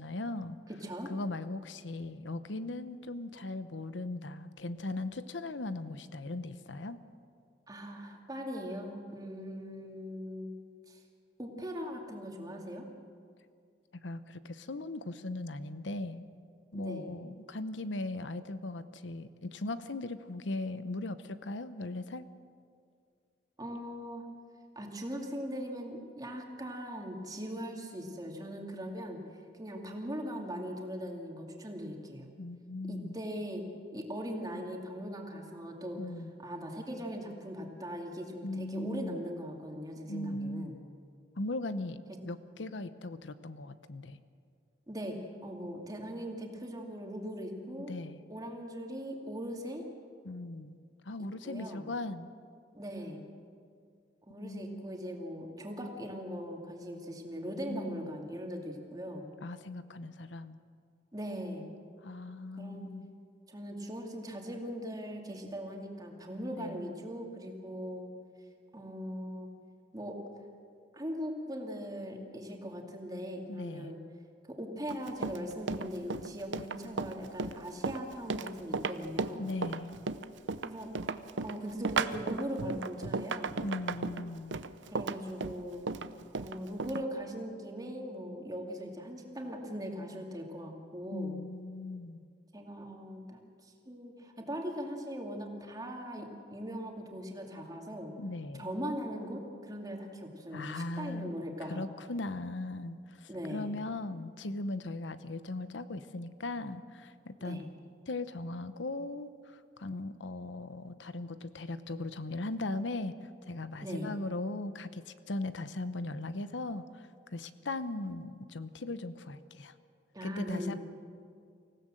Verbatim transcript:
잖아요. 그쵸? 그거 말고 혹시 여기는 좀 잘 모른다, 괜찮은 추천할 만한 곳이다 이런 데 있어요? 아, 파리예요? 음, 오페라 같은 거 좋아하세요? 제가 그렇게 숨은 고수는 아닌데 네. 뭐 간 김에 아이들과 같이 중학생들이 보기에 무리 없을까요? 열네 살? 어, 아, 중학생들이면 약간 지루할 수 있어요. 저는 그러면 그냥 박물관 많이 돌아다니는 거 추천드릴게요. 음, 이때 이 어린 나이에 박물관 가서 또, 음, 아, 나 세계적인 작품 봤다. 이게 좀 되게 오래 음, 남는 것 같거든요. 제 생각에는. 음. 박물관이 그래서 몇 개가 있다고 들었던 것 같은데. 네, 어, 뭐, 대, 당연히 대표적으로 루브르 있고, 네. 오랑주리, 오르세 음. 아, 오르세 있고요. 미술관? 네. 오르세 있고, 이제 뭐, 조각 이런 거 관심 있으시면 로댕 박물관 이런 데도 있고요. 아, 생각하는 사람. 네. 아, 그럼 저는 중학생 자제분들 계시다고 하니까 박물관 네. 위주, 그리고, 어, 뭐, 한국 분들이실 것 같은데, 네. 그러면 그 오페라 제가 말씀드린 데 지역 근처가 약간 아시아타운 같은 게 있거든요. 네. 그래서, 어, 그래서 우리 루브르 바로 근처예요. 음, 그래가지고, 어, 루브르 가신 김에 뭐, 여기서 이제 한식당 같은 데 가셔도 될 것 같고, 음, 제가 딱히 아, 파리가 사실 워낙 다 유명하고 도시가 작아서 네. 저만 아는 곳 그런 데가 딱히 없어요. 뭐 식당이나 아, 뭐랄까. 그렇구나. 네, 그러면 지금은 저희가 아직 일정을 짜고 있으니까 일단 네, 호텔 정하고 강, 어, 다른 것도 대략적으로 정리를 한 다음에 제가 네. 마지막으로 가기 직전에 다시 한번 연락해서 그 식당 좀 팁을 좀 구할게요. 그때 아, 다시 한- 네.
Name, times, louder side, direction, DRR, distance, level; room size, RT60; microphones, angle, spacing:
voice 1, 0.0-0.6 1.1-7.0 14.0-16.2 16.7-22.3 32.4-33.2 36.0-36.3 38.4-39.2 40.1-40.7 41.4-44.2 47.9-48.3 50.2-50.8 51.0-52.3 54.4-55.0 57.7-58.1 59.4-60.6 62.0-63.1 66.6-66.8 73.5-73.9 79.4-79.9 83.6-84.6 91.1-92.2 98.2-98.7 100.5-101.3 101.7-107.6 108.1-113.1 113.5-119.7 120.2-120.7, left 2 dB, 90° left, 13 dB, 0.9 m, -38 dB
voice 2, 0.7-1.1 7.7-10.5 10.9-11.0 11.4-12.8 16.8-17.1 23.6-24.2 24.8-29.2 29.6-32.3 32.9-33.6 33.9-36.0 36.4-40.8 44.9-45.2 45.4-47.9 48.3-49.8 51.4-51.9 52.7-53.2 54.3-59.3 61.1-61.6 62.6-62.9 63.5-68.1 68.7-69.5 69.9-70.1 70.9-74.0 74.4-79.5 80.6-80.9 81.4-83.6 84.9-85.9 86.4-91.4 92.5-93.4 93.9-98.1 98.6-101.8 103.3-103.7 107.4-107.6 113.8-114.1 120.1-120.8, equal, 20° right, 1 dB, 2.5 m, -40 dB
Run, 74.9-87.0, right 4 dB, 90° right, 0.8 m, -35 dB
25.0 x 16.0 x 7.7 m, 2.3 s
head